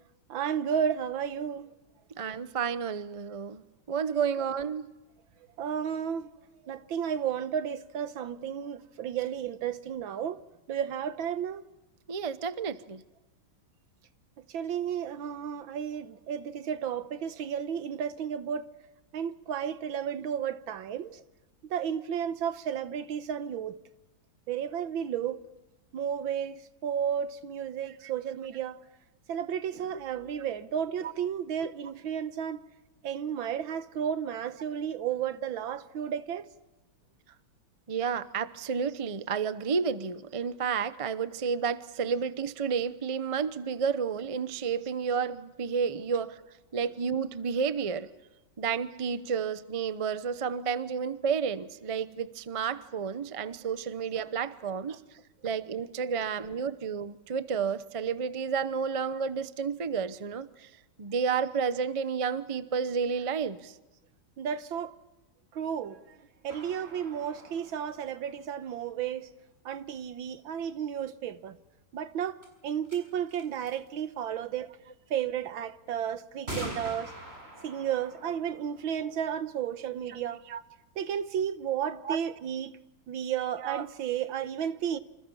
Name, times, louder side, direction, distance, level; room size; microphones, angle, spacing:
voice 1, 0.3-1.7 4.4-4.6 5.6-6.3 6.6-10.4 10.7-11.6 14.5-18.7 19.1-21.2 21.7-23.8 24.5-25.4 25.9-28.8 29.3-32.7 33.0-36.5 54.9-55.0 56.2-56.3 64.4-64.9 65.5-66.0 66.4-69.3 69.7-71.6 71.9-74.8 75.1-77.1 77.6-80.4 81.0-82.7 83.1-85.0, right 8 dB, 85° right, 1.8 m, -33 dB
voice 2, 2.2-4.9 12.1-13.0 27.8-27.9 31.6-31.7 37.9-46.4 46.7-48.1 48.6-55.0 55.4-60.7 61.0-63.7 80.5-80.6 82.0-82.2 83.6-83.8, right 6 dB, 60° right, 0.3 m, -31 dB
sound 1, 66.5-69.2 71.8-71.9 72.4-72.5 72.8-73.0 73.3-73.9 75.1-75.2 76.5-80.0, right 1 dB, 30° right, 6.5 m, -44 dB
27.5 x 27.0 x 5.6 m
omnidirectional pair, 2.1 m